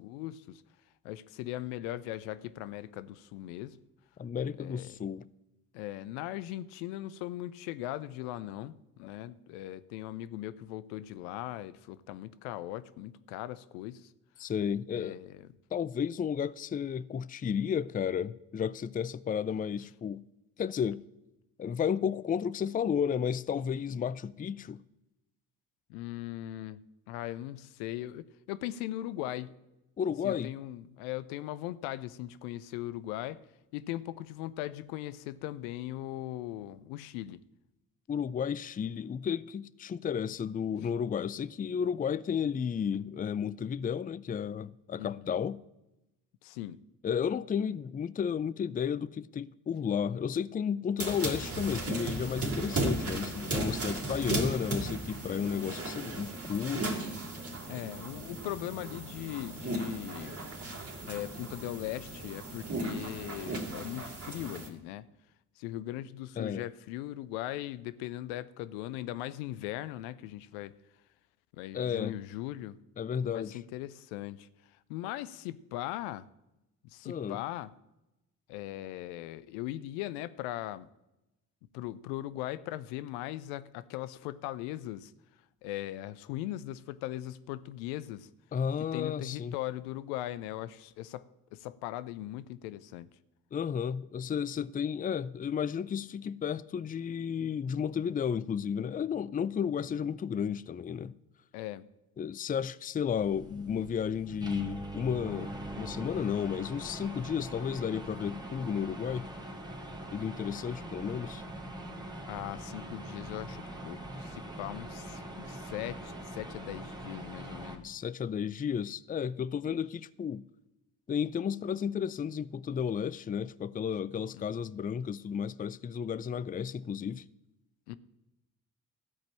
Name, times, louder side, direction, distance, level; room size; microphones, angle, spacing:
voice 1, 0.0-0.6 1.0-3.8 4.6-5.0 5.7-14.1 14.9-15.4 25.9-26.8 27.1-29.5 30.2-33.4 33.7-37.4 45.0-45.4 46.4-46.8 57.7-60.4 61.0-65.0 65.6-70.7 71.5-72.8 73.2-76.3 76.8-77.7 78.5-80.9 81.7-85.1 85.6-88.3 88.9-93.1 101.5-101.9 112.3-117.9 119.6-119.8 124.3-124.4 127.9-128.0, left 14 dB, 75° left, 0.6 m, -39 dB
voice 2, 4.2-5.3 14.4-15.2 15.7-20.3 20.6-21.0 21.6-24.8 30.0-30.5 38.1-45.6 47.0-57.0 66.4-66.7 71.7-72.2 73.0-73.6 77.0-77.4 88.5-89.5 93.5-101.2 102.2-109.3 110.1-111.4 117.8-120.5 121.1-127.3, left 7 dB, 20° left, 0.4 m, -33 dB
sound 1, 51.0-64.7, right 2 dB, 35° right, 2.8 m, -36 dB
microwave oven, 103.1-117.8, right 1 dB, 10° right, 2.3 m, -42 dB
13.5 x 5.2 x 8.8 m
hypercardioid pair, 40°, 40 cm